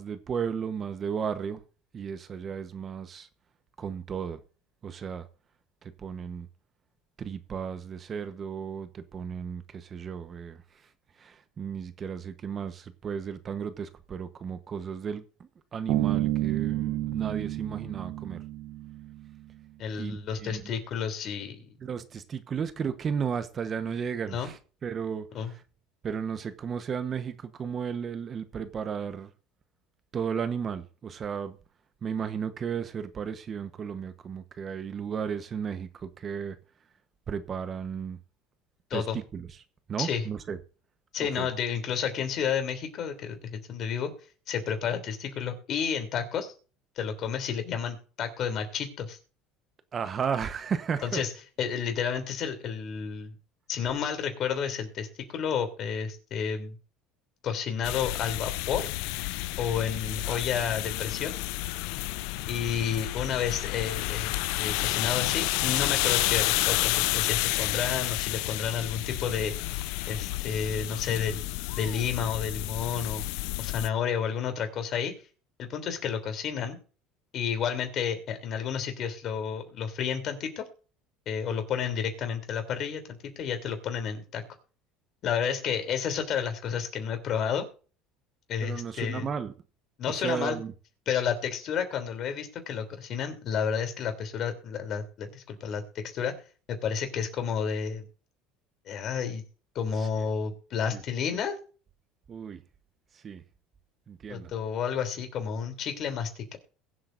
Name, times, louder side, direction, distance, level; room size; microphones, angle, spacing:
voice 1, 0.0-1.6 1.9-3.3 3.8-4.4 4.8-5.3 5.8-6.5 7.2-10.6 11.2-18.4 20.0-20.8 21.8-25.3 26.0-29.3 30.1-31.6 32.0-36.6 37.3-38.2 38.9-39.5 39.9-40.6 41.4-41.5 49.9-51.2 60.3-60.4 88.6-89.5 90.1-90.7 100.0-100.1 100.9-101.0 102.3-102.6 103.2-103.4 104.1-104.5, right 7 dB, 35° right, 1.0 m, -34 dB
Bass guitar, 15.9-19.3, right 15 dB, 65° right, 1.2 m, -30 dB
voice 2, 19.8-21.7 24.3-24.5 25.3-25.5 38.9-39.2 40.0-40.2 41.1-44.1 44.5-46.5 47.0-49.2 51.0-51.3 51.6-53.3 53.7-55.1 55.3-56.8 57.4-58.9 59.6-61.4 62.5-69.6 70.1-71.4 71.7-73.3 73.6-75.1 75.6-76.8 77.3-80.6 81.2-84.4 85.2-87.7 88.5-89.3 90.0-90.6 91.1-95.8 96.1-96.3 96.7-98.0 98.8-99.4 99.7-101.6 104.3-106.6, left 7 dB, 50° left, 3.2 m, -31 dB
sound 1, 57.8-73.9, left 19 dB, 75° left, 0.4 m, -30 dB
22.0 x 7.7 x 2.6 m
supercardioid pair, 110°, 0 cm